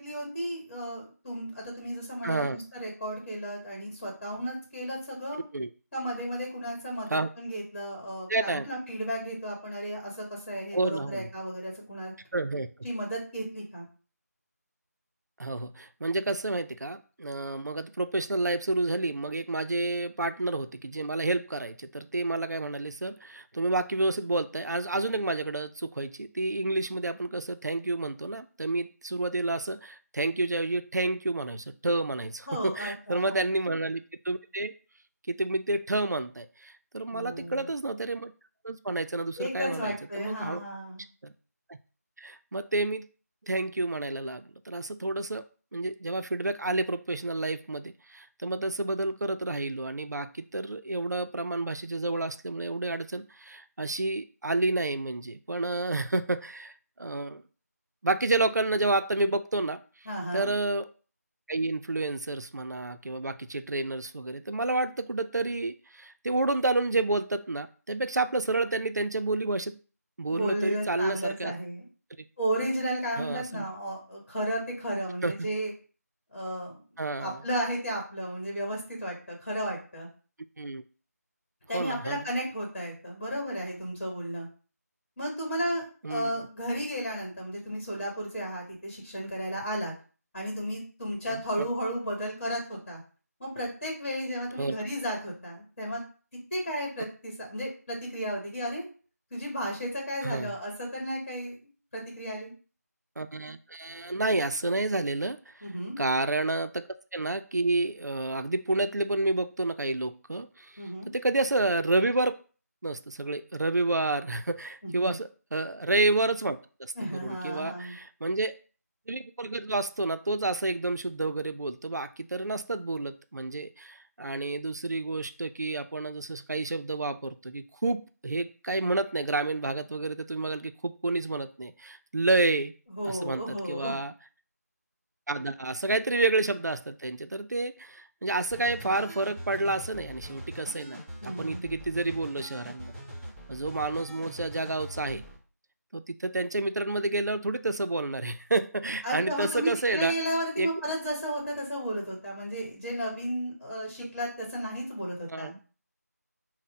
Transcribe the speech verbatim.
केली होती अ, तुम आता तुम्ही जसं म्हणालात हां. नुसतं रेकॉर्ड केलत आणि स्वतःहूनच केलत सगळं? हं, हं. का मध्ये-मध्ये कुणाचं मदत हां. पण घेतलं अ, नाही, काय नाही. म्हणतो ना फीडबॅक घेतो आपण, "अरे असं कसं आहे? हे हो ना, बरोबर हो आहे ना. का?" वगैरे असं कुणाची मदत घेतली का? हो, हो. म्हणजे कसं आहे माहिती आहे का? अ, मग आता प्रोफेशनल लाईफ सुरू झाली. मग एक माझे पार्टनर होते, की जे मला हेल्प करायचे. तर ते मला काय म्हणाले, "सर, तुम्ही वाक्य व्यवस्थित बोलताय." आज अजून एक माझ्याकडं चूक व्हायची. ती इंग्लिशमध्ये आपण कसं थँक यू म्हणतो ना, तर मी सुरुवातीला असं थँक यूच्या ऐवजी थँक यू म्हणायचो, ठ म्हणायचो. हो, तर अच्छा. मग हां. त्यांनी म्हणाले, की "तुम्ही ते की तुम्ही ते ठ म्हणताय." तर मला ते हो. कळतच नव्हतं. अरे, मग ठच म्हणायचं ना, दुसरं काय एकच म्हणायचं? तर वाटतंय. मग हां, हळू हां. मग ते मी थँक यू म्हणायला लागलो. तर असं थोडंसं म्हणजे जेव्हा फीडबॅक आले प्रोफेशनल लाईफमध्ये, तर मग तसं बदल करत राहिलो आणि बाकी तर एवढं प्रमाण भाषेच्या जवळ असल्यामुळे एवढी अडचण अशी आली नाही म्हणजे. पण अ, अ, बाकीच्या लोकांना जेव्हा आता मी बघतो ना, हां, तर हां. अ, काही इन्फ्लुएन्सर्स म्हणा किंवा बाकीचे ट्रेनर्स वगैरे, तर मला वाटतं कुठेतरी ते ओढून-ताणून जे बोलतात ना, त्यापेक्षा आपलं सरळ त्यांनी त्यांच्या बोलीभाषेत बोललं तरी बोललेलं चांगलंच चालण्यासारखं आहे. असतं. ओरिजिनल काय हो, म्हणतात असं ना, अ, खरं ते खरं म्हणजे जे अ, हां. आपलं आहे ते आपलं म्हणजे व्यवस्थित वाटतं, खरं वाटतं. हं. हो त्यानी ना, हो आपल्याला ना. कनेक्ट होता येतं. बरोबर आहे तुमचं बोलणं. मग तुम्हाला अ, हं. घरी गेल्यानंतर म्हणजे तुम्ही सोलापूरचे आहात, इथे शिक्षण करायला आलात आणि तुम्ही तुमच्यात हं. हो, हळू-हळू बदल करत होता. मग प्रत्येक वेळी जेव्हा तुम्ही हो ना. घरी जात होता, तेव्हा तिथे काय प्रतिसा म्हणजे प्रतिक्रिया होती, की "अरे, तुझी भाषेचं काय झालं?" हां. असं तर नाही काही प्रतिक्रिया आली? अ, अ, नाही असं नाही झालेलं. हं, हं. कारण आता कसं आहे ना, की अ, अगदी पुण्यातले पण मी बघतो ना काही लोकं, हं, हं. तर ते कधी असं रविवार नसतं सगळे रविवार हं, किंवा हं. असं अ, रविवारच म्हणतात जास्त करून हां, किंवा हां. म्हणजे गरीब वर्ग जो असतो ना, तोच असं एकदम शुद्ध वगैरे बोलतो. बाकी तर नसतात बोलत म्हणजे आणि दुसरी गोष्ट, की आपण जसं काही शब्द वापरतो, की खूप हे काही म्हणत नाही. ग्रामीण भागात वगैरे तर तुम्ही बघाल, की खूप कोणीच म्हणत नाही. लय हो, असं म्हणतात किंवा हो. आधा असं काहीतरी वेगळे शब्द असतात त्यांचे. तर ते म्हणजे असं काही फार फरक पडला असं नाही आणि शेवटी कसं आहे ना, हं, आपण हं. इथे किती जरी बोललो शहरांमध्ये, जो माणूस मूळचा ज्या गावचा आहे, तो तिथं त्यांच्या मित्रांमध्ये गेल्यावर थोडी तसं बोलणार आहे. आणि अच्छा, मग तसं तुम्ही कसं आहे तिकडे ना, गेल्यावरती मग एक परत जसं होतं तसं बोलत होता. म्हणजे जे नवीन अ, शिकलात तसं नाहीच बोलत होता.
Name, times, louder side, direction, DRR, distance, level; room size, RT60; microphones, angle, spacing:
voice 1, 0.0-5.4 5.9-12.1 12.8-13.9 32.5-33.5 37.0-37.7 39.4-41.0 60.0-60.5 70.3-71.8 72.4-75.7 76.3-76.8 77.2-80.1 81.7-84.5 85.2-89.9 90.3-93.0 93.4-96.0 96.5-98.8 99.3-101.5 101.9-102.5 105.6-106.0 110.8-111.1 114.8-115.1 116.9-118.0 132.9-134.0 141.2-141.6 149.0-155.5, equal, 35° left, -1 dB, 1.5 m, -33 dB
voice 2, 2.2-2.6 5.5-5.7 7.1-7.3 8.3-8.6 10.7-11.3 12.3-12.7 15.4-34.7 35.3-38.3 38.6-40.6 41.2-41.3 41.7-41.8 42.2-43.1 43.5-45.4 45.7-57.4 58.0-59.8 60.3-60.9 61.5-69.8 70.2-71.5 73.2-73.7 75.2-75.5 77.0-77.4 80.6-80.8 81.7-82.2 86.0-86.3 91.3-91.7 94.6-94.7 100.2-100.5 103.2-105.5 106.0-106.9 107.1-112.3 112.8-116.9 117.2-118.5 119.1-132.7 133.0-134.1 135.3-142.9 143.5-145.2 145.9-150.1 150.6-150.7 154.0-154.1 155.3-155.6, right 2 dB, 80° right, 10 dB, 0.4 m, -30 dB
sound 1, 138.5-145.4, equal, 15° right, 1.4 m, -43 dB
4.2 x 2.1 x 4.5 m, 0.38 s
figure-of-eight pair, 165°, 9 cm